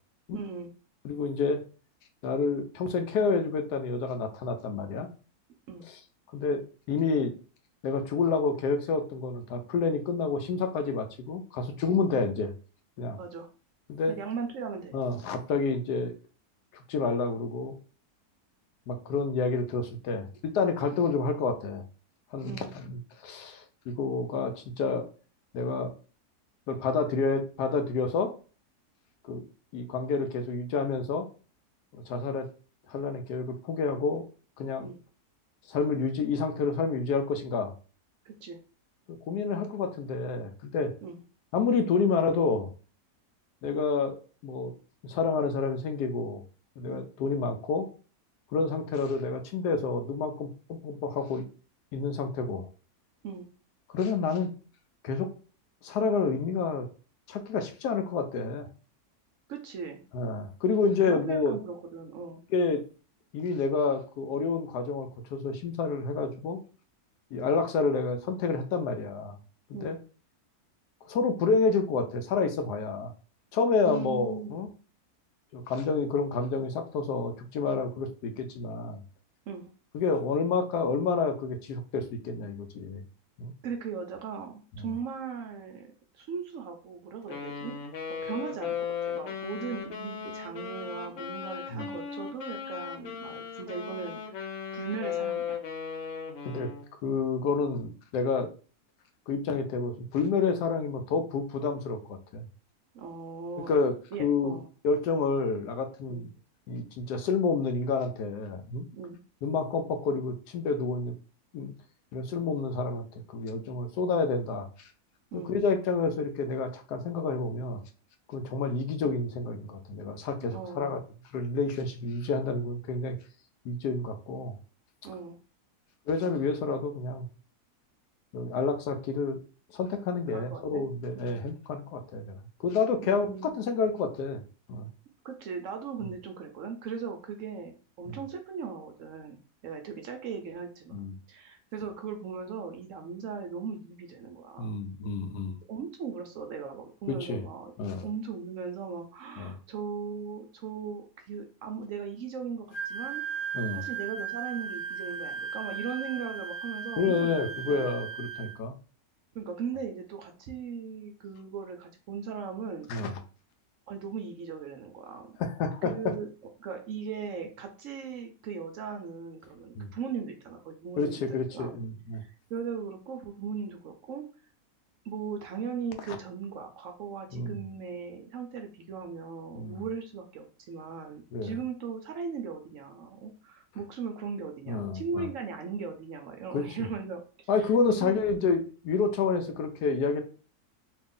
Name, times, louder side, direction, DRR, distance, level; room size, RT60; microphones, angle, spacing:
voice 1, 0.3-0.7 5.7-5.9 12.0-12.2 13.1-13.5 14.1-15.2 20.9-21.0 22.4-22.7 34.8-35.0 38.3-38.6 41.0-41.2 46.9-47.0 53.2-53.5 59.5-60.0 61.0-62.4 69.7-70.0 73.8-74.6 79.5-79.7 83.6-87.8 88.1-88.7 89.0-95.6 97.6-97.7 102.9-103.7 104.1-104.7 106.1-106.3 108.9-109.2 115.3-115.5 120.5-121.0 125.0-125.3 130.3-130.8 131.1-131.4 133.0-133.5 135.2-139.4 139.6-144.8 145.7-147.7 148.0-153.2 153.7-157.9 159.3-162.9 163.9-165.3 165.8-166.3 166.6-171.2 171.5-171.7 172.2-174.3 175.0-188.2 189.4-189.6, right 6 dB, 70° right, 4 dB, 0.8 m, -38 dB
voice 2, 1.0-1.6 2.2-5.1 6.3-6.6 6.9-7.3 7.8-12.5 13.0-13.2 13.9-14.1 14.9-16.1 16.9-17.8 18.9-21.8 22.3-25.1 25.5-25.9 26.7-28.3 29.2-29.4 29.7-31.3 31.9-32.5 32.9-34.3 34.6-34.9 35.7-37.7 39.1-40.9 41.5-42.7 43.6-44.2 44.4-44.7 45.0-46.4 46.8-47.9 48.5-51.4 51.9-52.7 53.9-54.5 55.0-55.3 55.8-56.9 57.3-58.7 60.1-61.6 62.5-62.8 63.3-66.6 67.3-69.4 69.7-70.0 71.1-73.1 73.5-74.7 75.5-79.0 79.9-83.0 83.4-83.5 91.7-91.9 96.4-96.7 97.0-98.5 99.3-102.4 103.7-103.9 104.2-106.3 106.7-108.9 109.4-111.1 111.5-111.7 112.1-113.0 113.3-114.7 115.3-117.8 118.3-121.0 121.3-123.2 123.6-124.6 126.1-127.3 128.3-129.4 129.7-132.4 132.6-134.4 134.7-134.9 138.1-138.2 140.9-141.1 144.6-145.6 147.1-147.4 147.8-148.1 149.4-149.6 153.5-153.8 157.0-158.7 162.9-163.2 165.4-166.1 169.8-169.9 171.0-172.2 176.1-176.2 177.3-177.6 179.6-179.8 181.3-181.5 184.7-185.3 186.5-186.6 187.5-190.2, left 4 dB, 90° left, 7 dB, 1.2 m, -29 dB
Wind instrument woodwind instrument, 87.3-96.9, left 7 dB, 65° left, 1.1 m, -37 dB
Wind instrument woodwind instrument 2, 152.7-158.5, right 7 dB, 40° left, 1.0 m, -36 dB
3.1 x 2.4 x 3.6 m, 0.37 s
omnidirectional pair, 1.7 m